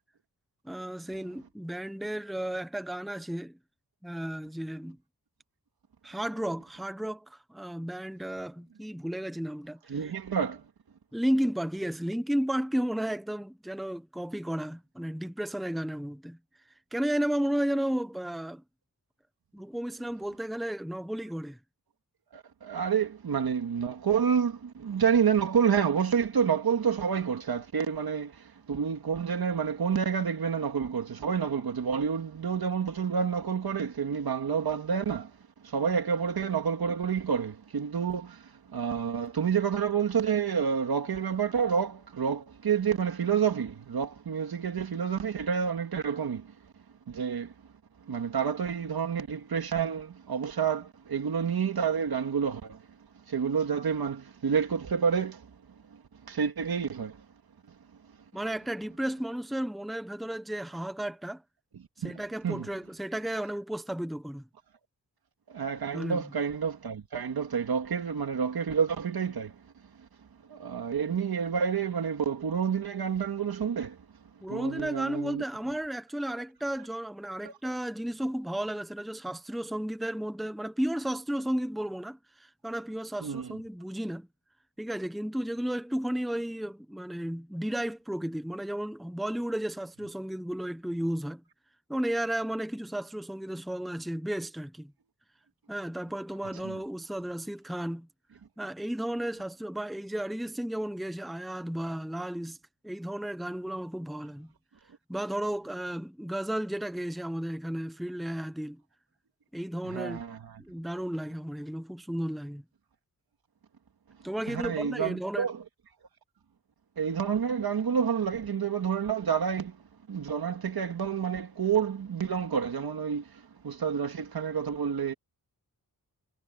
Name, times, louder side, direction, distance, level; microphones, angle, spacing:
voice 1, 0.6-3.6 4.0-5.0 6.0-9.8 11.1-16.4 16.9-18.6 19.5-21.6 58.3-61.4 62.0-64.4 65.9-66.2 74.4-84.3 84.8-91.4 91.9-94.9 95.7-98.1 98.6-102.6 102.8-104.5 105.1-108.8 109.5-110.2 110.6-112.6 114.2-115.5, right 1 dB, ahead, 0.8 m, -33 dB
voice 2, 9.9-10.6 22.3-35.3 35.6-46.5 47.1-47.5 48.1-52.8 53.3-55.5 55.9-57.2 62.0-62.1 62.4-62.7 65.5-69.6 70.5-74.0 74.5-75.4 77.4-77.5 83.2-83.6 96.6-96.8 109.8-110.5 114.5-115.6 117.0-119.8 120.1-123.2 123.6-125.1, right 7 dB, 75° right, 2.4 m, -29 dB
wide cardioid pair, 165°, 37 cm